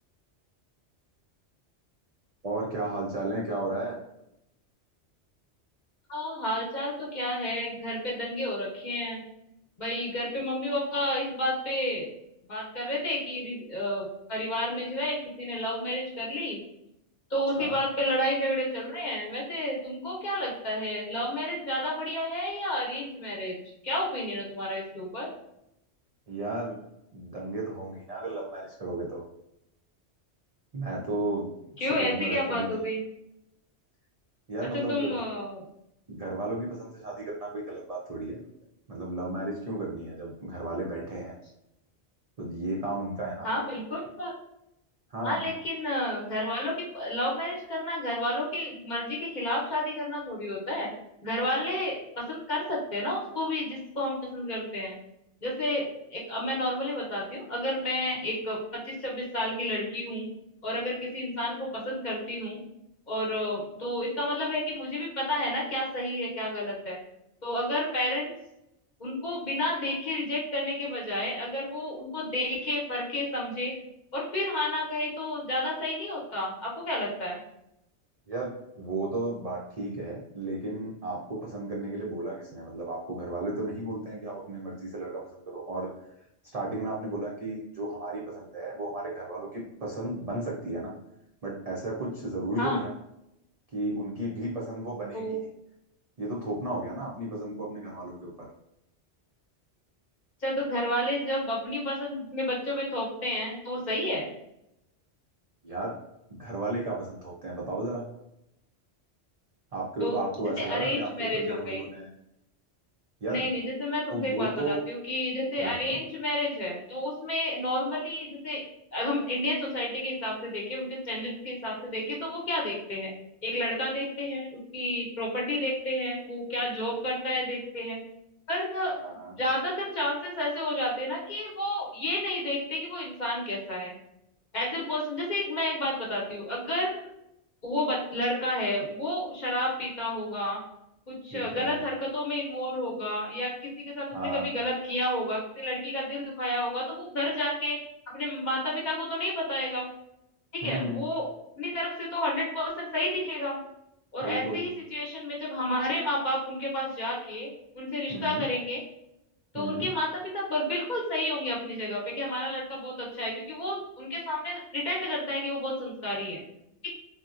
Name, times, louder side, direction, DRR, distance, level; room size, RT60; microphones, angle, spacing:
voice 1, 2.4-4.0 17.6-17.8 26.3-26.8 27.1-29.2 30.7-31.5 31.8-32.8 34.5-35.2 36.1-38.4 38.9-41.4 42.4-43.5 45.1-45.5 78.3-85.2 85.5-86.1 86.5-90.9 91.4-92.9 93.7-95.4 96.2-98.5 105.6-105.9 106.3-108.1 109.7-112.1 113.2-113.5 114.1-114.8 115.6-116.0 129.0-129.4 141.3-141.8 144.1-144.5 150.6-151.0 154.2-154.7 158.1-158.5 159.5-159.9, right 2 dB, 55° right, -3 dB, 0.4 m, -34 dB
voice 2, 6.1-9.2 9.8-12.1 12.4-16.6 17.3-23.6 23.8-25.3 31.8-33.0 34.7-35.6 43.4-44.3 45.2-50.9 51.2-54.9 55.4-58.6 58.9-60.3 60.6-62.6 63.1-67.0 67.4-68.3 69.0-73.7 74.1-77.4 92.6-92.8 95.1-95.4 100.4-104.3 110.0-111.8 113.3-118.6 118.9-123.1 123.4-128.0 128.5-129.0 129.4-133.9 134.5-136.9 137.6-140.6 141.1-147.8 148.1-149.9 150.5-151.3 151.6-153.6 154.1-157.5 157.8-158.8 159.5-160.1 160.3-166.4 166.8-166.9, left 1 dB, 45° left, -3 dB, 0.8 m, -31 dB
3.8 x 2.1 x 2.4 m, 0.83 s
omnidirectional pair, 1.2 m